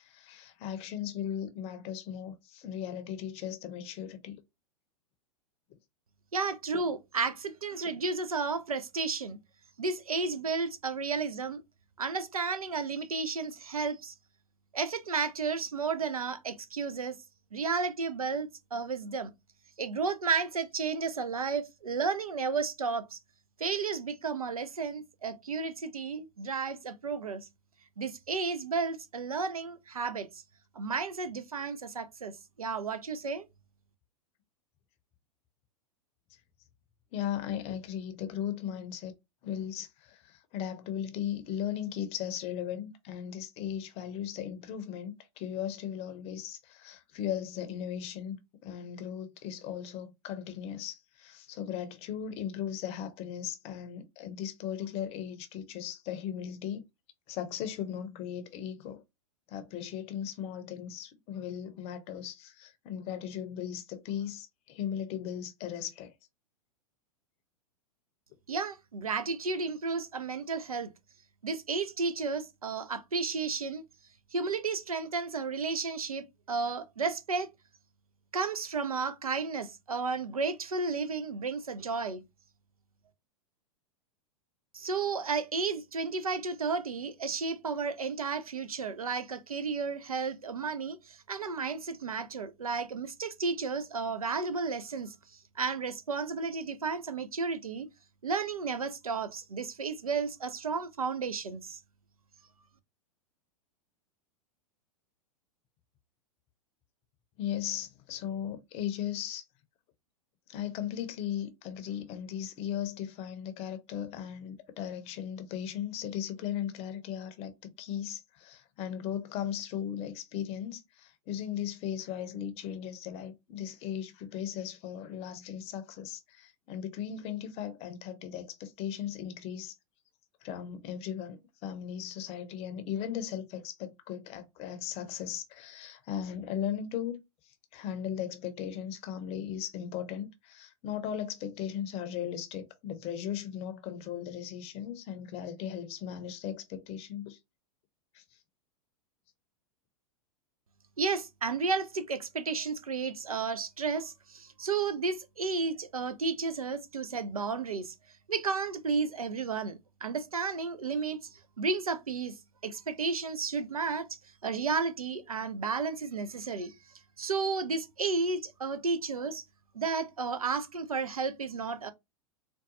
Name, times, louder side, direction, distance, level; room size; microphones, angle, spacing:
voice 1, 0.0-4.4 37.1-39.1 39.4-56.8 57.3-59.0 59.5-66.1 107.4-109.4 110.5-129.8 130.4-137.2 137.4-147.4 148.1-148.2, left 9 dB, 35° left, 0.6 m, -37 dB
voice 2, 6.3-9.4 9.8-11.6 12.0-14.1 14.7-17.2 17.5-19.3 19.8-23.2 23.6-27.5 28.0-30.4 30.8-33.5 68.5-70.9 71.4-73.8 74.3-77.5 78.3-82.2 84.7-95.2 95.6-97.9 98.2-101.8 151.0-157.9 158.3-162.3 162.6-166.7 167.2-169.4 169.7-171.9, right 4 dB, 85° right, 0.5 m, -32 dB
3.8 x 2.3 x 2.5 m
figure-of-eight pair, 100°, 18 cm